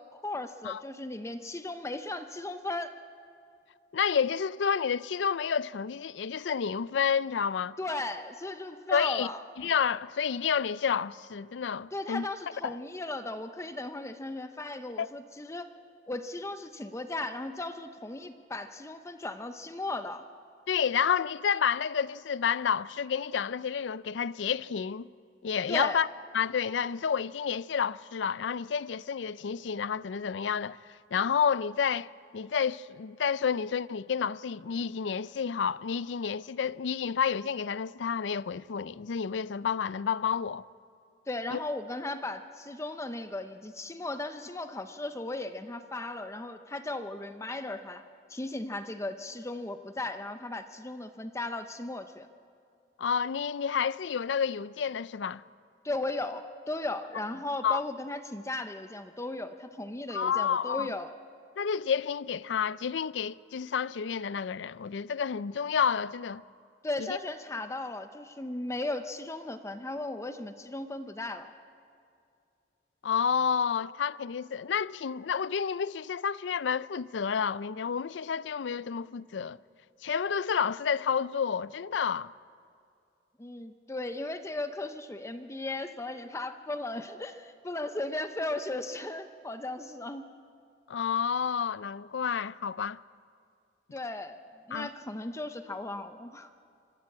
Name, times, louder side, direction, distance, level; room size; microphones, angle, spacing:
voice 1, 0.1-2.9 7.8-9.4 11.9-15.7 16.1-20.2 25.7-26.0 41.3-48.0 48.3-52.3 55.8-61.1 66.8-71.5 83.4-90.3 93.9-96.5, left 2 dB, 15° left, 0.6 m, -36 dB
voice 2, 3.9-7.8 8.9-9.3 9.6-12.3 12.6-12.8 15.0-15.1 20.7-25.1 25.4-26.1 26.3-40.6 41.5-41.6 53.0-55.4 57.6-57.8 60.1-60.9 61.6-66.4 67.0-67.2 73.0-79.6 80.0-82.3 90.9-93.0 94.7-94.9, left 7 dB, 85° left, 0.4 m, -30 dB
25.5 x 14.5 x 8.5 m
head